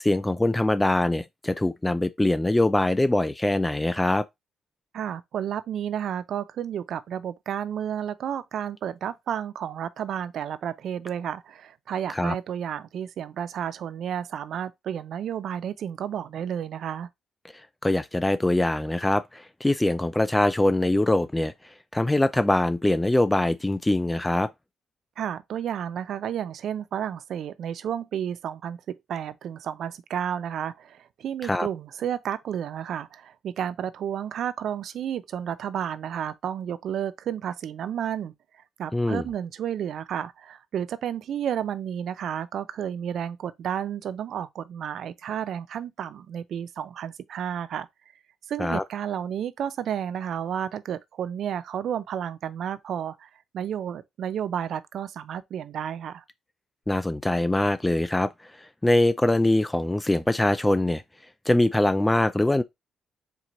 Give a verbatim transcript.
เสียงของคนธรรมดาเนี่ยจะถูกนำไปเปลี่ยนนโยบายได้บ่อยแค่ไหนอะครับค่ะผลลัพธ์นี้นะคะก็ขึ้นอยู่กับระบบการเมืองแล้วก็การเปิดรับฟังของรัฐบาลแต่ละประเทศด้วยค่ะถ้าอยากได้ตัวครับอย่างที่เสียงประชาชนเนี่ยสามารถเปลี่ยนนโยบายได้จริงก็บอกได้เลยนะคะ ก็อยากจะได้ตัวอย่างนะครับที่เสียงของประชาชนในยุโรปเนี่ยทำให้รัฐบาลเปลี่ยนนโยบายจริงๆนะครับค่ะตัวอย่างนะคะก็อย่างเช่นฝรั่งเศสในช่วงปีสองพันสิบแปดถึงสองพันสิบเก้านะคะที่มีกลุ่มครับเสื้อกั๊กเหลืองอะค่ะมีการประท้วงค่าครองชีพจนรัฐบาลนะคะต้องยกเลิกขึ้นภาษีน้ำมันกับอืมเพิ่มเงินช่วยเหลือค่ะหรือจะเป็นที่เยอรมนีนะคะก็เคยมีแรงกดดันจนต้องออกกฎหมายค่าแรงขั้นต่ำในปีสองพันสิบห้าค่ะซึ่งเหตุการครับณ์เหล่านี้ก็แสดงนะคะว่าถ้าเกิดคนเนี่ยเขารวมพลังกันมากพอ นโยนโยบายรัฐก็สามารถเปลี่ยนได้ค่ะ น่าสนใจมากเลยครับในกรณีของเสียงประชาชนเนี่ยจะมีพลังมากหรือว่า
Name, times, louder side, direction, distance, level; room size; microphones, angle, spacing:
voice 1, 0.0-4.3 12.1-12.4 17.8-21.5 21.9-24.5 31.4-31.7 38.9-39.2 48.6-48.8 56.9-58.3 58.6-61.0 61.5-62.6, left 1 dB, 10° left, 0.3 m, -23 dB
voice 2, 4.9-17.1 25.2-38.3 38.8-47.9 48.5-53.3 53.5-56.2, right 9 dB, 70° right, 0.5 m, -31 dB
4.6 x 2.9 x 3.8 m
cardioid pair, 90°, 0 cm